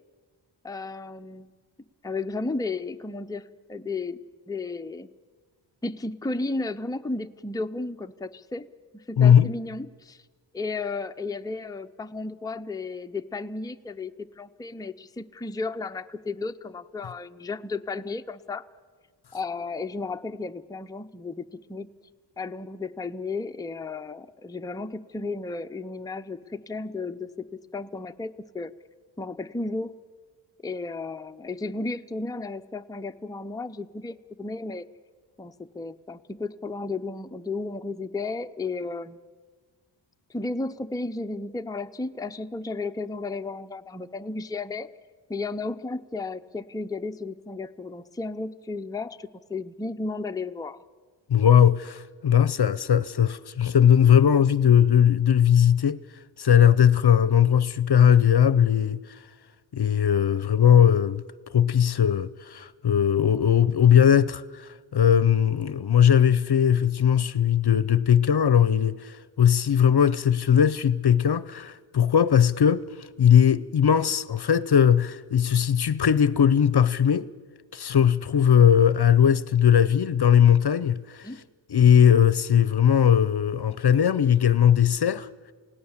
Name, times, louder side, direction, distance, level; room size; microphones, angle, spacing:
voice 1, 0.6-1.5 2.0-4.2 4.5-5.1 5.8-8.7 8.9-10.2 10.5-18.6 19.3-21.9 22.4-27.3 27.7-28.7 29.2-29.9 30.6-34.8 35.4-39.2 40.3-44.9 45.3-50.8 81.2-81.4, left 3 dB, 10° left, 0.6 m, -33 dB
voice 2, 9.2-9.5 51.3-56.0 56.4-59.0 59.7-61.2 61.5-72.8 73.2-77.3 77.7-81.3 81.7-85.3, left 8 dB, 55° left, 0.6 m, -19 dB
28.5 x 17.5 x 7.3 m
wide cardioid pair, 80°, 47 cm